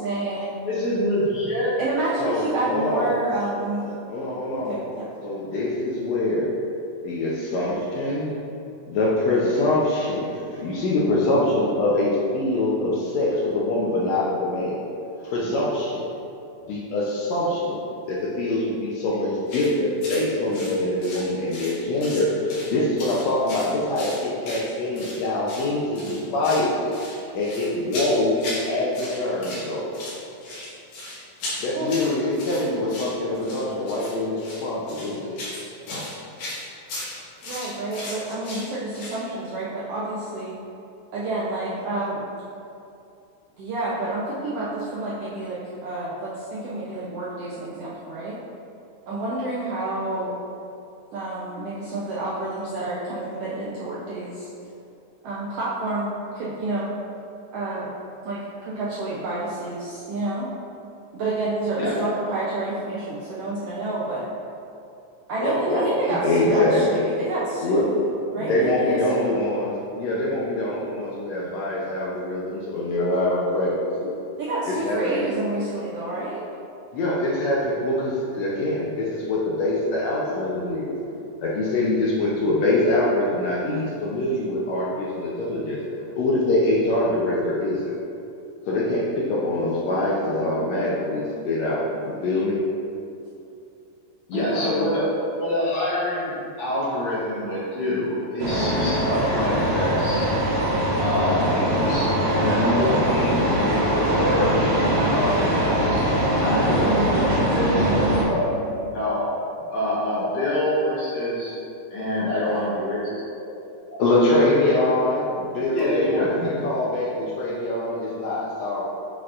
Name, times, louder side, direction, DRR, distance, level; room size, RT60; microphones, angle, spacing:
voice 1, 0.0-0.6 1.8-3.9 4.6-5.1 31.7-31.9 37.4-40.6 41.1-42.2 43.6-48.4 49.1-50.3 51.1-54.5 55.2-57.0 57.5-57.9 58.2-60.5 61.1-64.3 65.3-68.0 68.3-69.3 74.4-76.4 94.3-94.9 106.8-107.4 112.3-112.6, right 2 dB, 75° right, -7 dB, 1.4 m, -29 dB
voice 2, 0.7-1.8 61.8-62.0 65.4-65.9 94.3-100.3 101.0-102.1 102.3-106.0 106.4-109.2 109.7-111.6 111.9-113.5 113.8-114.0 114.3-114.7 115.7-116.5, left 1 dB, 55° left, -8 dB, 1.8 m, -26 dB
voice 3, 2.2-3.1 4.1-4.8 5.2-6.5 7.0-8.4 8.9-14.8 15.2-16.1 16.7-17.8 18.1-29.9 31.6-35.4 35.9-36.1 66.2-67.0 67.6-67.9 68.3-74.1 74.7-75.3 76.9-87.9 88.7-92.6 114.0-118.8, left 2 dB, 75° left, -5 dB, 1.7 m, -24 dB
sound 1, 19.5-19.7 20.0-20.2 20.5-21.7 22.0-22.7 23.0-25.2 25.5-25.7 26.0-26.7 26.9-28.7 28.9-29.7 29.9-39.2, left 2 dB, 90° left, 3.0 m, -36 dB
sound 2, 98.4-108.2, equal, 50° right, 1.7 m, -22 dB
8.3 x 4.6 x 2.5 m, 2.7 s
omnidirectional pair, 3.5 m